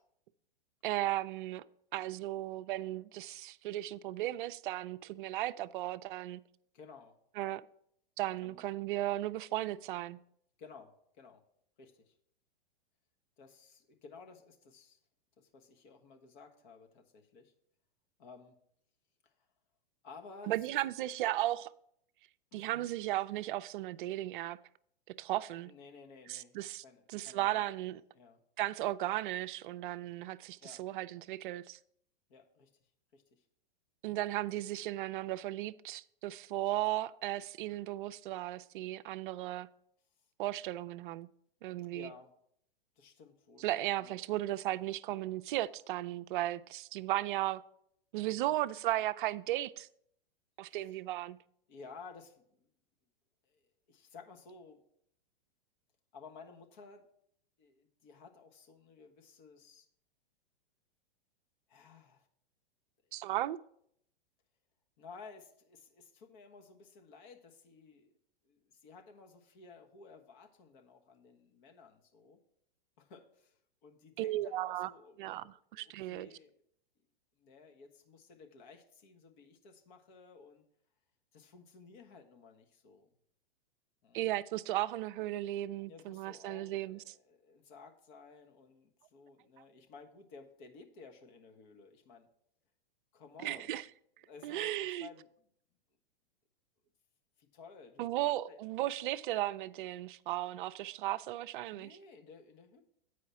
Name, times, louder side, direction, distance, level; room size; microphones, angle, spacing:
voice 1, 0.8-1.6 1.9-6.4 7.4-7.6 8.2-10.2 20.4-21.7 22.5-24.6 25.1-25.7 26.3-26.8 27.1-28.0 28.6-31.8 34.0-39.7 40.4-41.3 41.6-42.1 43.6-47.6 48.1-49.9 50.6-51.4 63.1-63.6 74.2-74.9 75.2-76.3 84.1-87.1 93.4-93.8 94.4-95.1 98.0-102.0, right 15 dB, 60° right, 0.4 m, -35 dB
voice 2, 6.7-7.2 8.4-8.6 10.6-11.4 11.8-12.1 13.4-15.0 15.4-17.5 18.2-18.6 19.2-19.3 20.0-20.7 22.5-22.9 25.7-27.6 28.1-28.4 30.6-30.8 32.3-32.7 33.1-33.4 41.9-42.3 43.0-43.7 44.0-44.2 48.2-48.5 50.9-51.0 51.7-52.7 53.4-54.8 56.1-57.1 57.6-59.9 61.7-62.3 63.1-63.2 65.0-68.1 68.4-72.4 73.0-75.5 75.7-76.5 77.4-80.6 81.3-83.1 84.0-84.2 85.8-92.3 93.1-93.8 94.2-95.5 97.4-98.6 101.7-102.8, left 4 dB, 50° left, 1.4 m, -55 dB
8.4 x 4.9 x 5.7 m
hypercardioid pair, 120°, 29 cm